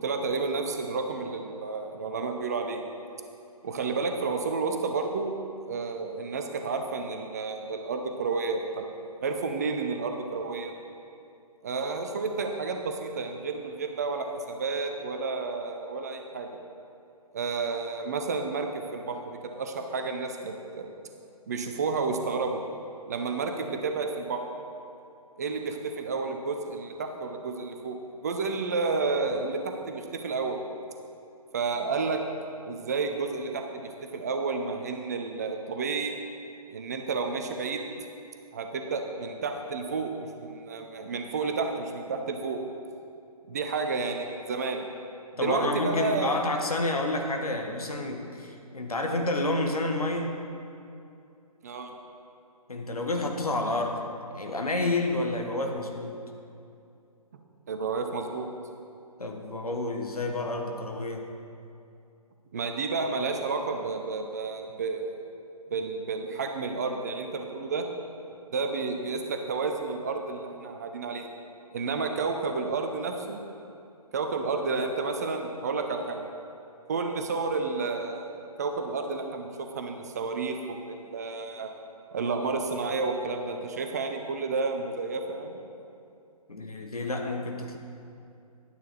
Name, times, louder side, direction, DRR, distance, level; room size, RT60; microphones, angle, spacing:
voice 1, 0.0-2.8 3.6-5.3 5.7-8.8 9.2-10.7 11.6-16.5 17.3-20.9 21.5-22.6 23.1-24.4 25.4-30.6 31.5-32.2 32.7-36.1 36.7-37.8 38.5-40.1 40.4-42.6 43.5-44.9 45.4-46.4 51.6-51.9 57.7-58.5 62.5-65.2 65.7-67.9 68.5-71.3 71.7-73.4 74.1-76.2 76.9-81.7 82.1-85.6, right 4 dB, 25° right, 4 dB, 0.6 m, -31 dB
voice 2, 45.4-50.3 52.7-54.1 54.3-56.2 59.2-61.2 86.5-87.8, left 2 dB, 70° left, 3 dB, 1.4 m, -29 dB
11.0 x 9.4 x 4.2 m, 2.6 s
figure-of-eight pair, 140°, 20 cm